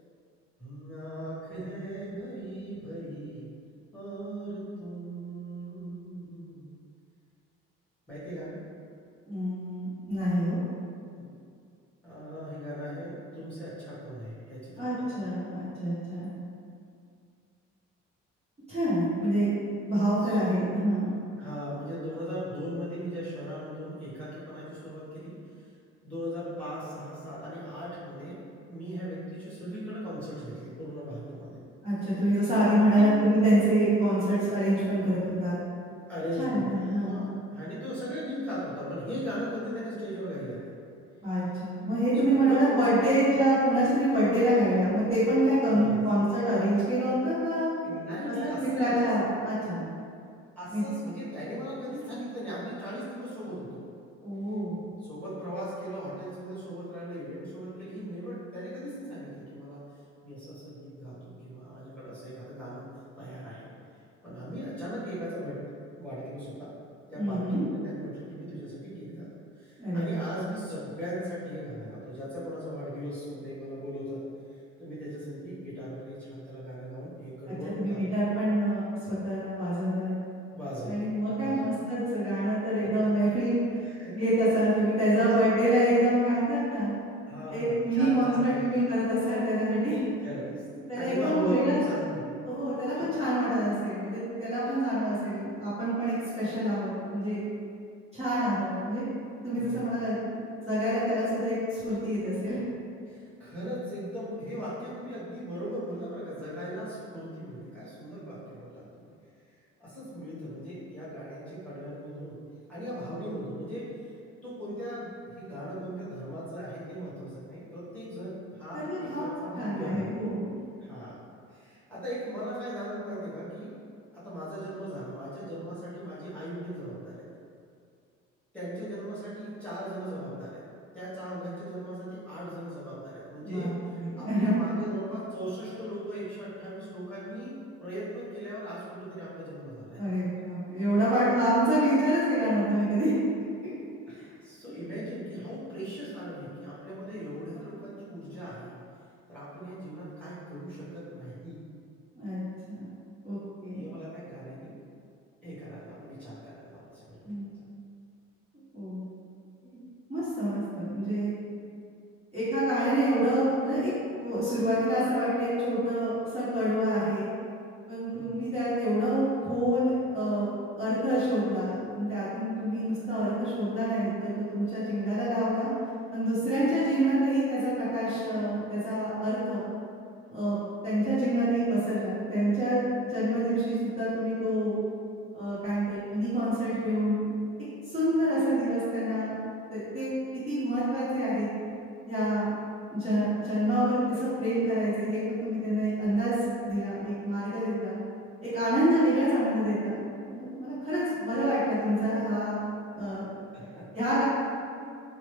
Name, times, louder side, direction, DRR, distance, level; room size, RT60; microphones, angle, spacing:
voice 1, 0.6-3.5 3.9-6.7 8.1-8.6 11.2-11.3 12.0-15.1 20.2-20.7 21.4-25.4 26.0-28.4 28.7-31.6 32.0-32.1 32.9-33.1 36.1-40.7 42.3-43.0 45.6-46.0 47.8-48.9 50.6-53.9 55.0-59.8 60.2-62.9 63.2-63.7 64.2-65.6 65.9-66.7 67.1-69.3 69.5-74.2 74.8-78.3 80.5-81.7 82.8-83.3 83.8-84.2 85.1-85.2 87.3-88.6 90.2-90.6 90.9-92.3 93.0-93.1 99.5-100.0 103.1-109.1 109.8-112.4 112.7-114.1 114.4-120.1 120.8-121.2 121.5-123.7 124.1-127.2 128.5-130.6 130.9-137.5 137.8-140.0 144.1-148.8 149.3-151.6 153.7-154.7 155.4-157.6 168.1-168.3 203.5-203.9, equal, 5° left, -12 dB, 1.4 m, -38 dB
voice 2, 9.3-10.6 14.8-16.3 18.7-19.5 19.8-21.1 31.8-35.5 36.4-37.2 41.2-47.7 48.2-49.9 50.7-50.8 54.2-54.7 67.2-67.7 69.8-70.3 77.5-80.1 80.8-86.9 87.5-90.0 90.9-91.8 92.4-97.4 98.1-99.1 99.4-100.2 100.5-102.6 118.7-119.2 119.6-120.6 133.4-134.5 140.0-143.1 144.1-144.3 152.1-152.4 152.7-152.9 153.2-153.8 157.2-157.5 158.7-159.0 159.6-159.8 160.1-161.3 162.3-163.9 164.2-167.3 167.9-175.7 176.1-179.6 180.3-180.6 180.8-184.8 185.3-187.3 187.9-189.4 189.7-190.1 190.5-191.5 192.1-192.5 192.9-198.0 198.4-202.6 202.9-203.3 203.9-204.2, right 1 dB, 20° right, -13 dB, 1.2 m, -27 dB
2.9 x 2.1 x 3.1 m, 2.3 s
supercardioid pair, 80°, 30 cm